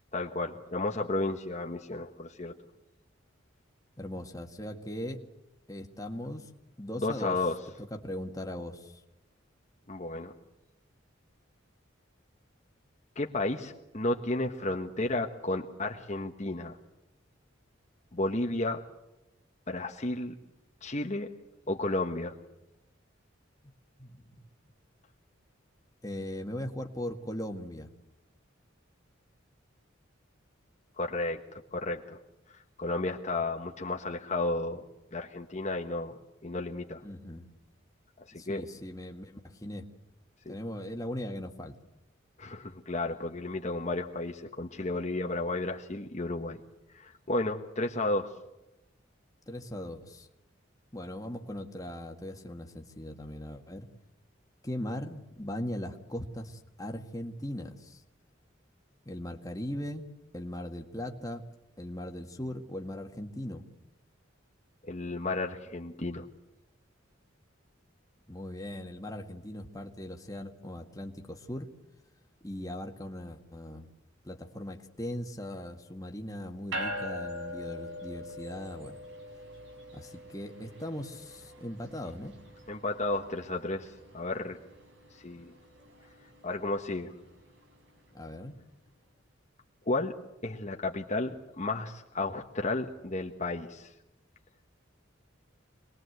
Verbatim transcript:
tal cual. Hermosa provincia, Misiones, por cierto. Hermosa. O sea que estamos dos a Dos a dos. Te dos. toca preguntar a vos. Bueno. ¿Qué país no tiene frontera con Argentina? ¿Bolivia, Brasil, Chile o Colombia? Eh, me voy a jugar por Colombia. Correcto, correcto. Colombia está mucho más alejado de Argentina y no, y no limita. Ujú. Así Sí, que, sí, me, me imaginé. sí, Tenemos, es la única que nos falta. claro, porque limita con varios países, con Chile, Bolivia, Paraguay, Brasil y Uruguay. Bueno, tres a dos. Tres a dos. Bueno, vamos con otra. Te voy a hacer una sencilla también. A ver. ¿Qué mar baña las costas argentinas? ¿El mar Caribe, el mar del Plata, el mar del Sur o el mar Argentino? El mar argentino. Muy bien, el mar Argentino es parte del Océano Atlántico Sur y abarca una, una plataforma extensa, submarina, muy rica en biodiversidad. Bueno, así que estamos empatados, ¿no? Empatados tres a tres. A ver si. A ver cómo sigue. A ver. ¿Cuál es la capital más austral del país?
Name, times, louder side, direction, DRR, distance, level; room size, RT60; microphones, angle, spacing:
voice 1, 0.1-2.5 7.0-7.6 9.9-10.3 13.2-16.8 18.1-18.8 19.7-20.3 20.8-21.3 21.7-22.3 31.0-32.2 32.5-34.8 35.1-37.0 38.3-38.6 40.4-40.5 42.4-46.6 46.9-48.3 64.8-66.3 82.7-84.6 85.1-85.5 86.4-87.1 89.9-90.1 90.4-93.9, left 2 dB, 35° left, 2 dB, 1.3 m, -33 dB
voice 2, 4.0-5.2 5.7-6.5 6.8-7.4 7.8-9.0 24.0-24.4 26.0-27.9 37.0-37.5 38.3-39.9 40.5-41.8 49.5-50.3 50.9-53.9 54.6-58.0 59.1-60.0 60.3-61.4 61.8-63.6 68.3-71.7 72.4-73.9 74.2-79.0 79.9-82.3 88.1-88.5, left 1 dB, 15° left, 3 dB, 1.8 m, -39 dB
sound 1, 76.7-88.3, equal, 65° right, 5.7 m, -43 dB
26.5 x 21.0 x 8.0 m, 0.95 s
head